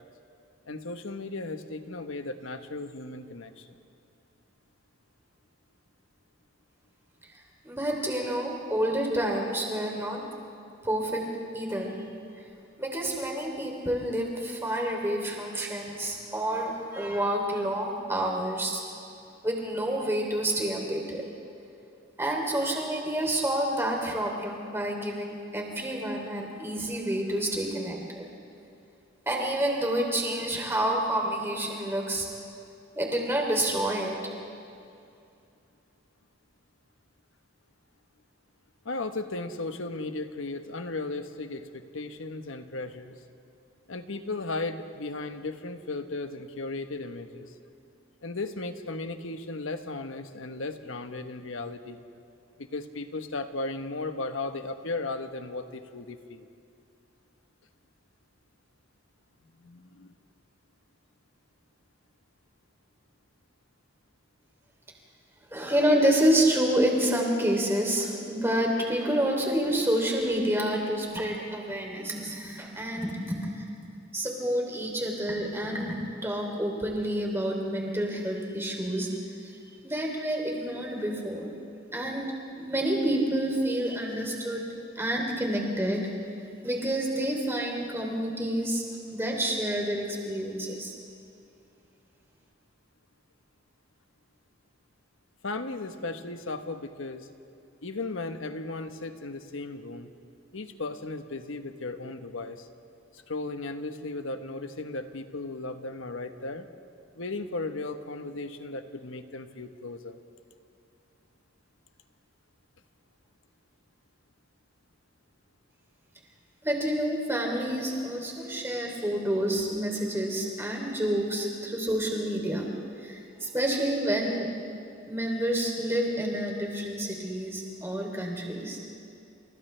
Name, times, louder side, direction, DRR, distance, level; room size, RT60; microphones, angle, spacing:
voice 1, 0.7-3.8 38.8-43.2 43.9-47.5 48.2-52.0 52.6-56.5 59.6-60.1 95.4-97.3 97.8-100.1 100.5-102.7 103.1-106.7 107.1-110.2, left 2 dB, 80° left, 8 dB, 1.2 m, -36 dB
voice 2, 7.6-10.2 10.8-11.2 11.5-12.0 12.8-18.8 19.4-21.2 22.2-28.0 29.3-32.3 32.9-34.2 65.5-73.5 74.1-79.1 79.4-79.5 79.8-81.5 81.9-84.7 84.9-86.0 86.6-88.8 89.1-90.9 116.6-122.7 123.0-124.5 125.1-128.8, right 1 dB, 10° right, 0 dB, 3.2 m, -28 dB
29.5 x 28.5 x 3.4 m, 2.5 s
head